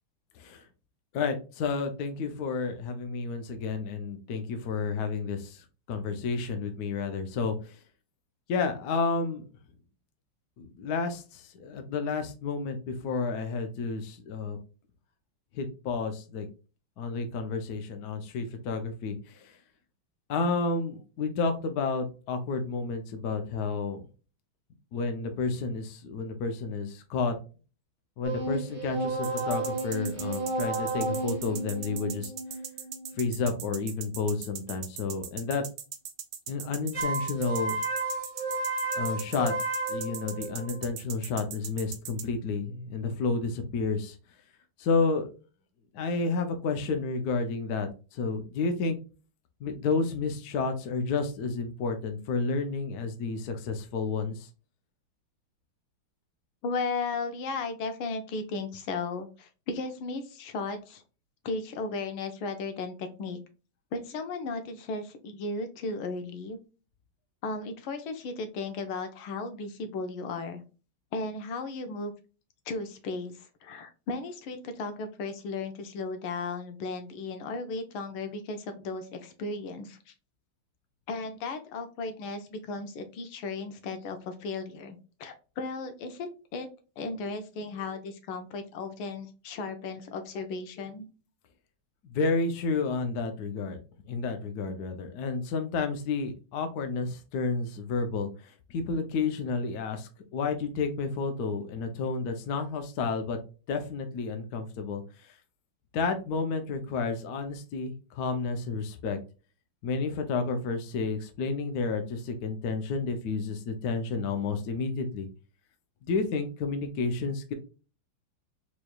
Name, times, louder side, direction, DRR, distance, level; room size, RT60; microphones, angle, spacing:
voice 1, 1.1-5.6 5.9-7.7 8.5-9.4 10.6-14.6 15.5-16.5 17.0-19.5 20.3-24.0 24.9-27.3 28.2-32.3 33.1-35.6 36.5-37.8 39.0-39.5 39.9-44.2 44.8-45.3 45.9-49.0 49.6-54.5 92.0-93.8 94.1-98.3 98.7-103.4 103.7-105.0 105.9-109.2 109.8-115.3 116.1-117.5, left 4 dB, 60° left, 6 dB, 1.1 m, -31 dB
sound 1, 28.2-33.6 36.9-40.9, right 2 dB, 55° right, 0.3 m, -33 dB
sound 2, 29.2-42.2, right 9 dB, 85° right, 1.6 m, -39 dB
voice 2, 56.6-61.0 61.4-63.4 63.9-66.6 67.4-70.6 71.1-72.1 72.7-80.1 81.1-86.7 87.0-91.1, left 3 dB, 80° left, 8 dB, 1.4 m, -35 dB
4.6 x 3.1 x 2.3 m, 0.33 s
omnidirectional pair, 2.3 m